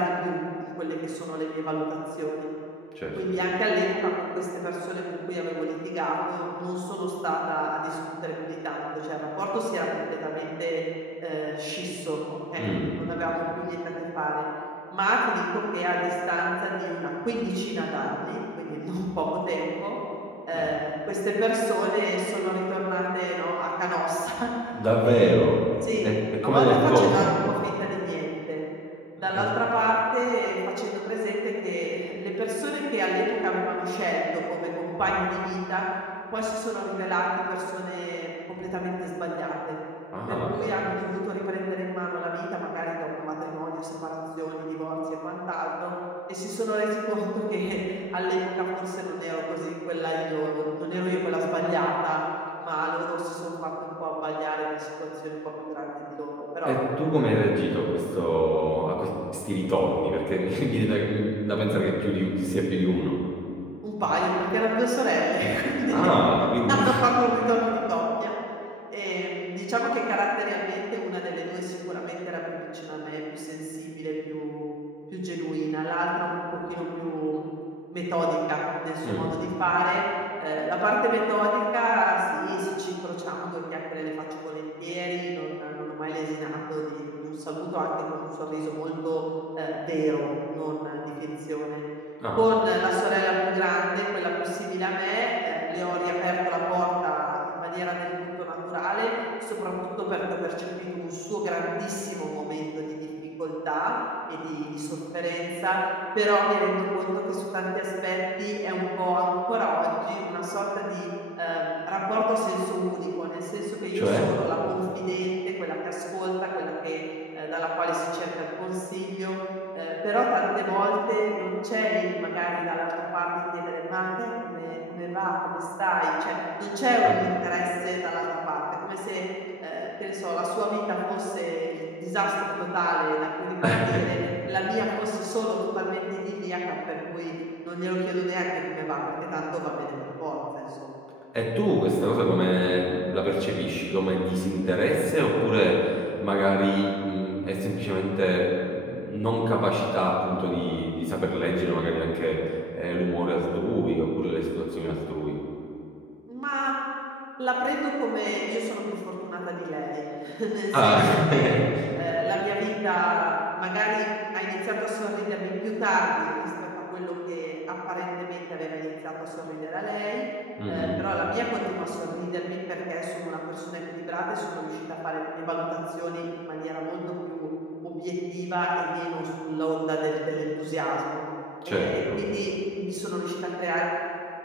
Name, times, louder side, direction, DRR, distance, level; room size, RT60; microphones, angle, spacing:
voice 1, 0.0-2.5 3.2-10.9 11.2-14.5 14.9-20.0 20.5-25.4 25.9-26.2 26.4-28.6 29.2-35.9 36.3-39.8 40.3-46.0 46.3-52.2 52.6-56.8 63.8-66.0 66.7-68.4 68.9-74.7 75.1-77.5 77.9-80.1 80.4-89.2 89.6-91.8 92.4-103.1 103.4-104.0 104.3-111.1 111.4-117.0 117.4-119.4 119.7-129.2 129.6-134.2 134.5-137.3 137.7-139.9 140.2-141.0 156.3-156.8 157.4-161.0 161.3-161.6 161.9-170.3 170.7-177.5 177.8-181.2 181.7-183.8, right 1 dB, 25° right, -3 dB, 1.8 m, -28 dB
voice 2, 12.6-13.0 20.5-20.7 24.8-25.6 26.0-26.1 26.4-27.1 29.3-29.4 40.1-40.7 56.7-63.1 65.9-66.9 79.0-79.3 92.2-92.4 113.9-114.3 127.0-127.1 133.6-134.0 141.3-155.4 160.7-161.8 170.6-171.0 181.6-182.2, equal, 5° left, -7 dB, 1.5 m, -25 dB
13.0 x 4.7 x 4.9 m, 2.7 s
cardioid pair, 110°, 17 cm